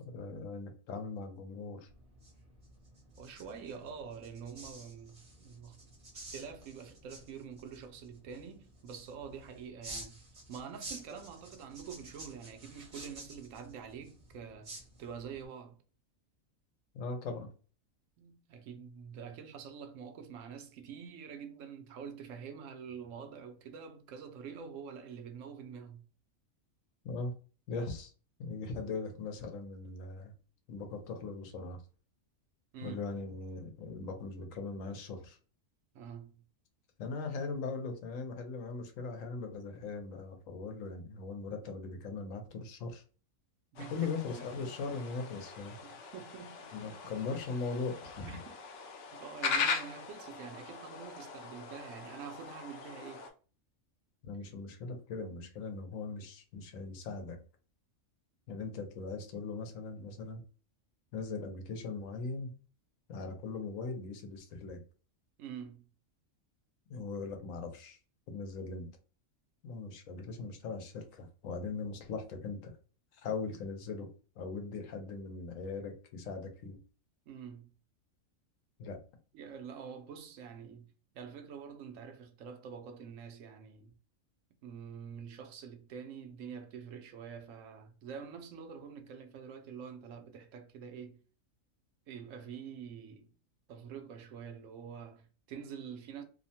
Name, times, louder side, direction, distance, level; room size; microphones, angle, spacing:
voice 1, 0.0-1.9 16.9-17.5 27.0-27.3 27.7-28.1 28.4-30.3 30.7-31.8 32.8-35.4 37.0-43.0 43.9-45.8 46.7-48.3 54.2-57.4 58.5-60.4 61.1-62.5 63.1-64.8 66.9-68.0 68.3-68.9 69.6-72.7 73.1-74.1 74.4-76.8 78.8-79.0, left 4 dB, 80° left, 1.1 m, -40 dB
sound 1, 1.9-15.4, right 2 dB, 35° right, 0.8 m, -51 dB
voice 2, 3.2-10.2 10.5-15.8 18.2-26.0 32.7-33.0 35.9-36.4 43.7-44.1 44.4-44.9 45.8-46.7 48.3-48.5 49.1-53.3 65.4-65.9 77.3-77.7 79.3-80.9 81.1-83.9 84.6-91.2 92.1-93.3 93.7-96.2, right 7 dB, 80° right, 0.9 m, -46 dB
sound 2, 43.8-53.3, left 5 dB, 65° left, 0.7 m, -40 dB
2.8 x 2.1 x 2.7 m
omnidirectional pair, 1.4 m